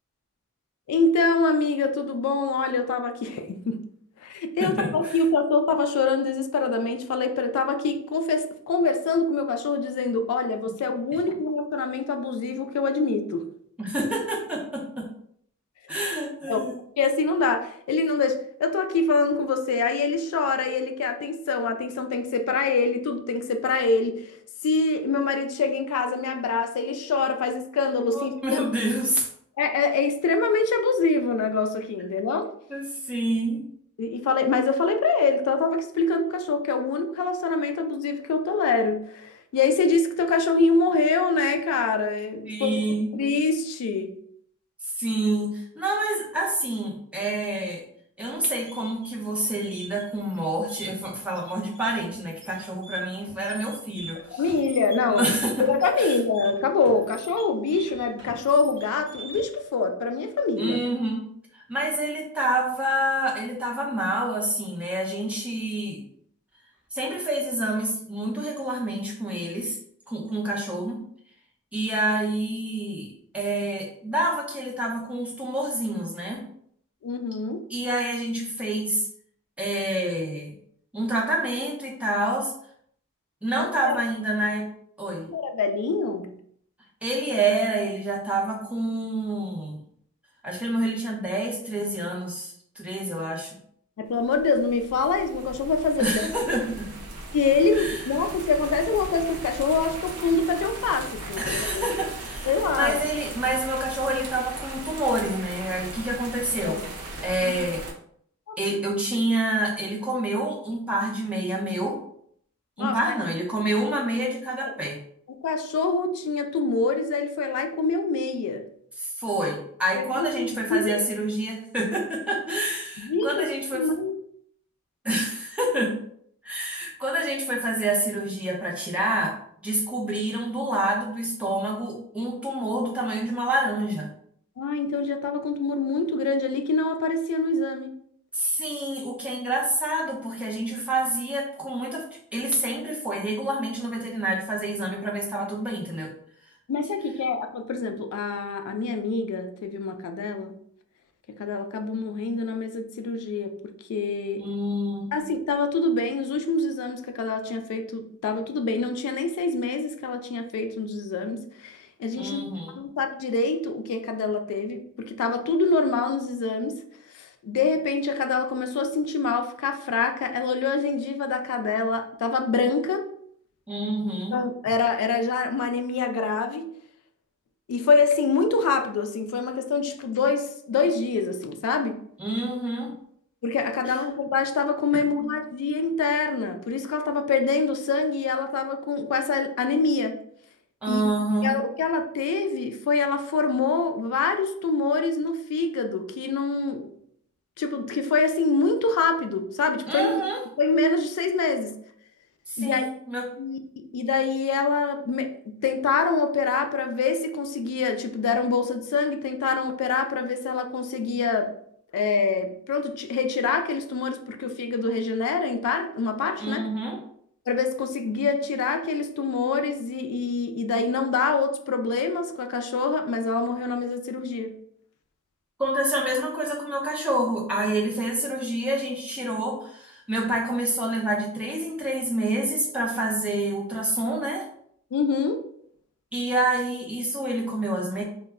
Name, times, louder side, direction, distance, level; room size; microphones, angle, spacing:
voice 1, 0.9-3.8 4.2-13.5 16.5-16.6 17.0-24.4 24.6-28.7 29.6-32.5 34.0-44.2 54.3-55.3 55.6-60.8 77.0-77.6 83.8-84.0 85.3-86.3 94.0-96.3 97.3-101.9 102.5-103.0 106.6-106.9 107.5-107.6 108.5-108.6 112.8-113.2 115.4-118.7 119.9-121.0 123.0-123.5 123.7-124.1 134.6-137.9 146.7-150.6 151.3-154.5 155.1-162.4 162.8-166.8 167.1-173.1 174.3-176.7 177.7-182.0 183.4-190.2 190.9-191.1 191.4-196.9 197.6-200.1 200.6-201.8 202.6-202.8 203.4-211.5 211.9-216.6 217.5-224.5 234.9-235.4, left 4 dB, 80° left, 0.3 m, -25 dB
voice 2, 4.6-5.1 13.8-15.1 15.9-16.8 28.1-29.3 32.7-33.6 42.5-43.1 44.8-47.8 48.2-54.4 55.1-55.7 56.0-56.1 60.6-61.3 61.5-66.0 66.9-69.8 70.1-71.0 71.7-76.4 77.7-79.1 79.6-80.5 80.9-82.5 83.4-84.7 85.0-85.3 87.0-89.8 90.4-93.5 96.0-96.9 97.7-98.0 101.4-106.8 107.2-107.8 108.6-112.0 112.8-115.0 119.0-123.8 125.0-126.0 126.4-129.4 129.6-134.1 138.3-142.0 142.3-146.1 154.4-155.2 162.2-162.8 173.7-174.4 182.2-182.9 185.2-185.3 190.8-191.6 199.9-200.4 202.5-203.2 216.4-217.0 225.6-234.5 236.1-238.0, right 1 dB, 5° right, 0.5 m, -27 dB
sound 1, 48.5-59.7, right 2 dB, 55° right, 0.8 m, -43 dB
sound 2, 94.2-107.9, right 2 dB, 85° right, 0.6 m, -38 dB
2.2 x 2.0 x 3.4 m
head